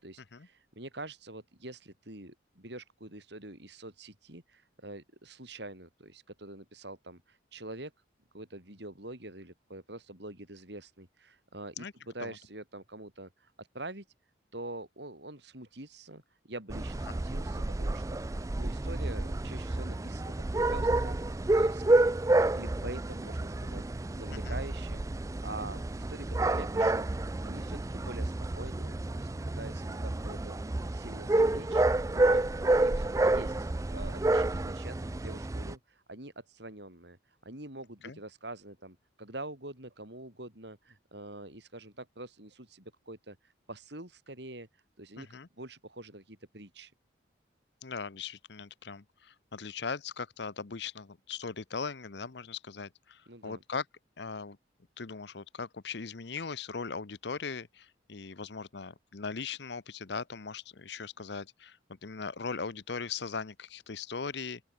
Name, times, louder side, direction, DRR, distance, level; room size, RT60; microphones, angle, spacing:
voice 1, 0.0-7.9 8.3-14.1 14.5-20.4 20.7-21.2 21.5-32.5 32.7-46.9 53.3-53.6, right 2 dB, 65° right, 5.9 m, -45 dB
sound 1, 16.7-35.7, right 2 dB, 15° right, 0.4 m, -29 dB
voice 2, 45.2-45.5 47.8-53.8 54.2-54.6 55.0-64.6, left 5 dB, 65° left, 0.8 m, -39 dB
open air
head